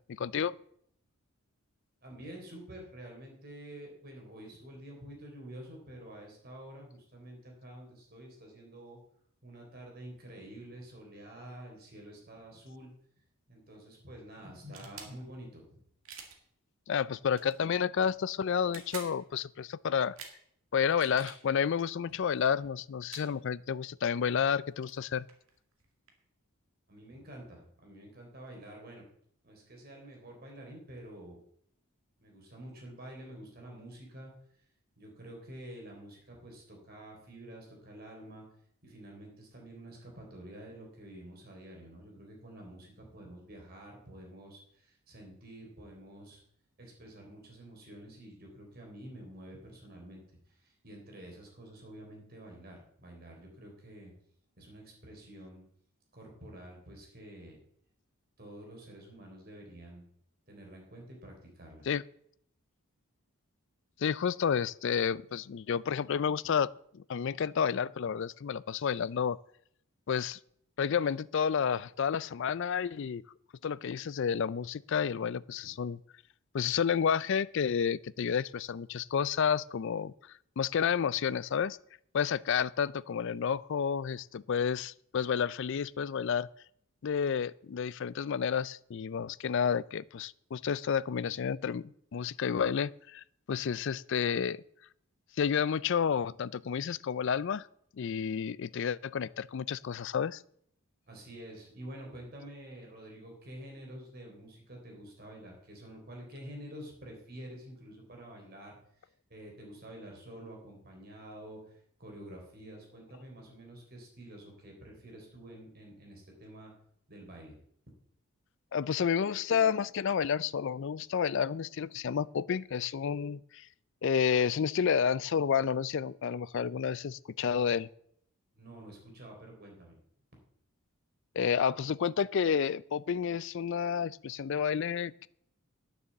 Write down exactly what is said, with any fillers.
¿Y contigo? También súper, realmente, bueno, hoy estuvo el día un poquito lluvioso, pero a esta hora, justamente acá donde estoy, está haciendo una tarde increíble, soleada, el cielo está azul, entonces pues nada, está muy bonito. Ah, pues por acá también, acá está soleado, de hecho, pues se presta para, para ir a bailar. Bueno, a mí me gusta mucho bailar, no, no sé si a lo mejor te gusta también bailar, ¿qué te gusta hacer? A mí me encanta, a mí me encanta bailar, bueno, no es que sea el mejor bailarín, pero me gusta mucho el baile, me gusta la música. Yo creo que la música pues toca fibras, toca el alma y finalmente es también una escapatoria de lo que vivimos a diario, ¿no? Yo creo que con la música podemos viajar, podemos sentir, podemos expresar muchas emociones y yo creo que a mí me mueve personalmente. Y entre esas cosas obviamente bailar. Bailar yo creo que es una expresión corporal pues que todos los seres humanos deberían tenerla en cuenta y practicarla. Sí, sí, justo, este, pues yo, por ejemplo, a mí me gusta, a mí me encanta bailar, pero la verdad es que me la paso bailando, pues prácticamente toda la, toda la semana y justo lo que dices de la música y el baile, pues es un, pues es un lenguaje que, que te ayuda a expresar muchas cosas, como más que nada emociones, ¿sabes? Puedes sacar tanto como el enojo, este, puedes, puedes bailar feliz, puedes bailar de, de diferentes maneras y más que nada de que, pues justo esta combinación entre música y baile, pues es este, sí ayuda mucho, tanto como dices, como el alma y, y te ayuda a conectar con muchas cosas, ¿sabes? Así es. Y bueno, cuéntame, Rodrigo, ¿qué géneros de música te gusta bailar? ¿Qué son, cuál, qué géneros prefieres incluso para bailar? Eh, ¿te gusta bailar solo, acompañado, coreografías? Cuéntame más o menos qué estilos o qué prefieres tú en, en, en este tema del baile. Ah, pues a mí me gusta más que nada bailar solo, me gusta bailar un estilo que se llama popping, es un, eh, es un estilo de danza urbano, no sé si a lo, a lo mejor alguna vez has escuchado de él. No, no he escuchado, pero cuéntame. Eh, ah, pues te cuenta que popping es una expresión de baile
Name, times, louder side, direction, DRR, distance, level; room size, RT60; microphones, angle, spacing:
voice 1, 0.2-0.5 16.9-20.2 20.7-25.3 61.9-62.0 64.0-69.4 70.1-70.4 70.8-73.2 73.6-76.0 76.5-80.1 80.6-81.8 82.1-86.5 87.0-94.6 95.4-97.6 98.0-100.4 118.7-123.7 124.0-127.9 131.4-135.3, left 7 dB, 55° left, 20 dB, 0.4 m, -30 dB
voice 2, 2.0-9.0 9.4-12.9 13.5-15.8 26.9-29.1 29.4-31.4 32.2-34.7 35.0-38.4 38.8-46.4 46.8-54.1 54.6-55.6 56.1-57.6 58.4-60.0 60.5-61.9 101.1-116.7 117.1-117.6 128.5-130.0, right 1 dB, 45° right, 0 dB, 3.8 m, -49 dB
sound 1, 14.6-15.1 16.0-16.4 17.3-17.5 18.5-19.1 20.1-20.4 20.9-21.4 22.3-22.5 23.1-23.3 24.6-24.7 24.9-26.2, right 6 dB, 70° right, 2.1 m, -47 dB
9.7 x 6.9 x 7.6 m, 0.67 s
head